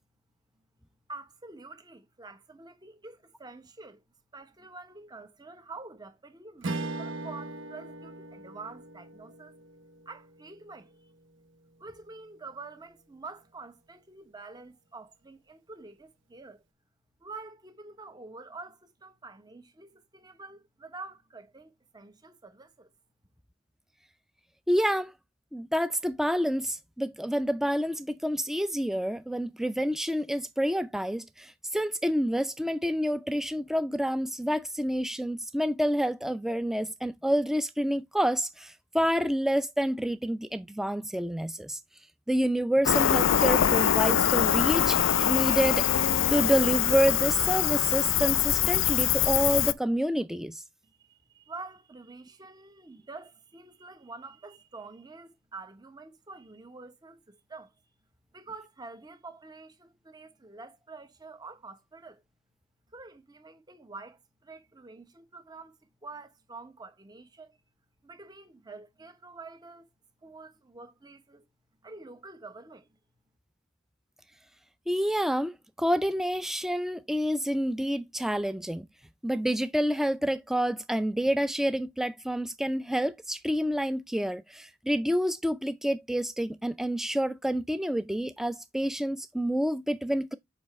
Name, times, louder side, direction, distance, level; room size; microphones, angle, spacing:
voice 1, 1.1-4.0 4.3-9.6 10.0-11.1 11.8-16.6 17.2-22.9 50.8-57.7 58.3-62.2 62.9-65.8 66.0-67.6 68.0-69.9 70.2-71.4 71.8-73.0, right 3 dB, 20° right, 0.9 m, -47 dB
Strum, 6.6-11.2, right 2 dB, 70° right, 1.0 m, -39 dB
voice 2, 24.7-25.1 25.5-41.8 42.3-45.8 46.3-50.5 74.9-78.9 79.2-90.3, equal, ahead, 0.4 m, -28 dB
Cricket, 42.8-49.7, left 10 dB, 70° left, 0.4 m, -24 dB
7.1 x 5.3 x 3.1 m
head